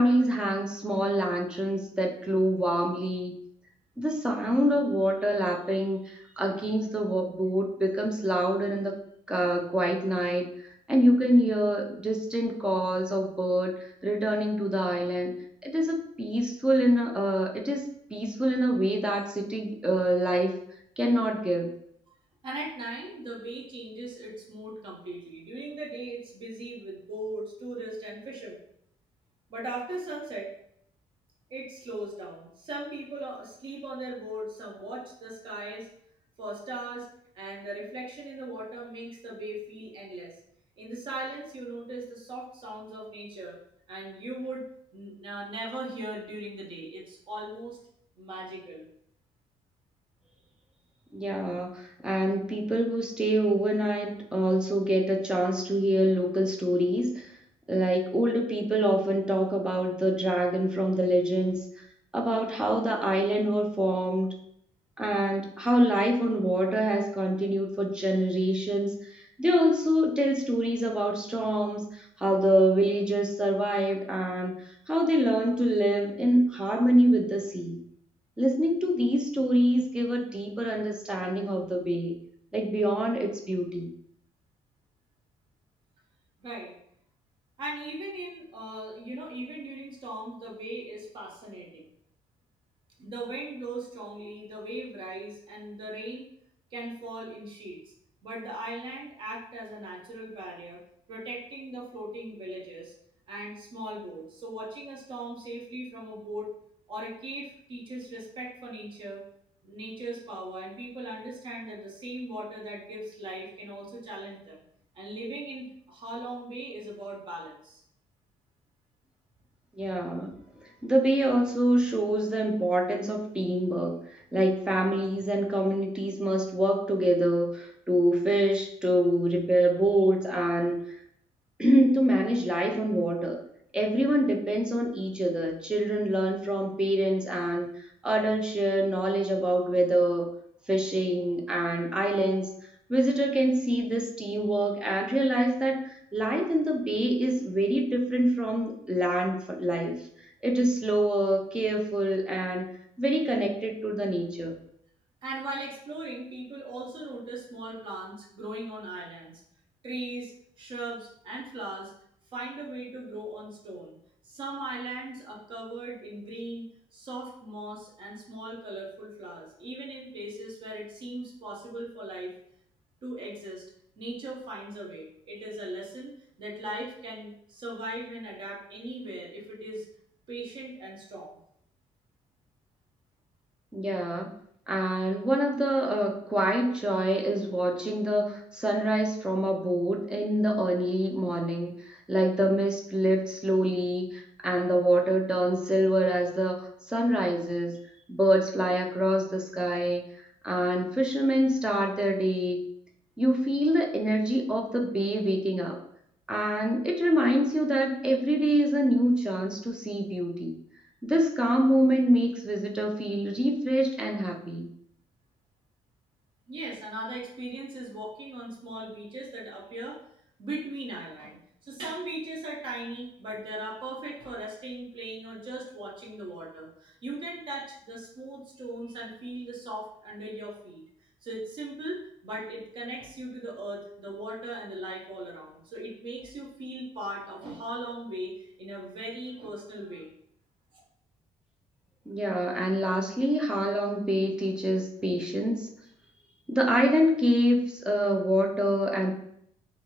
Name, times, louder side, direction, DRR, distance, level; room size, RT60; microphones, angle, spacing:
voice 1, 0.0-3.3 4.0-8.9 9.3-10.5 10.9-15.3 15.6-17.8 18.1-20.5 21.0-21.7 51.1-57.3 57.7-61.6 62.1-64.3 65.0-74.5 74.9-77.8 78.4-82.2 82.5-83.9 119.8-120.3 120.8-131.0 131.6-133.4 133.7-137.7 138.0-140.3 140.7-142.5 142.9-150.0 150.4-152.7 153.0-154.5 183.7-184.3 184.7-197.8 198.1-200.0 200.4-202.6 203.2-205.8 206.3-210.5 211.0-214.7 242.1-245.7 246.5-249.1, right 1 dB, 5° right, 0 dB, 0.4 m, -26 dB
voice 2, 22.4-28.6 29.5-30.5 31.5-35.9 36.4-37.1 37.3-40.3 40.8-43.6 43.9-44.6 44.9-47.8 48.2-48.9 86.4-86.7 87.6-91.9 93.0-96.3 96.7-97.9 98.2-100.8 101.1-102.9 103.3-106.5 106.9-109.2 109.6-114.7 114.9-117.8 155.2-159.4 159.8-160.3 160.6-161.9 162.3-164.0 164.2-172.3 173.0-173.6 174.0-179.8 180.3-181.4 216.5-220.0 220.4-230.8 231.2-240.1, right 1 dB, 40° right, -3 dB, 0.8 m, -39 dB
2.6 x 2.5 x 2.9 m, 0.69 s
cardioid pair, 175°, 13 cm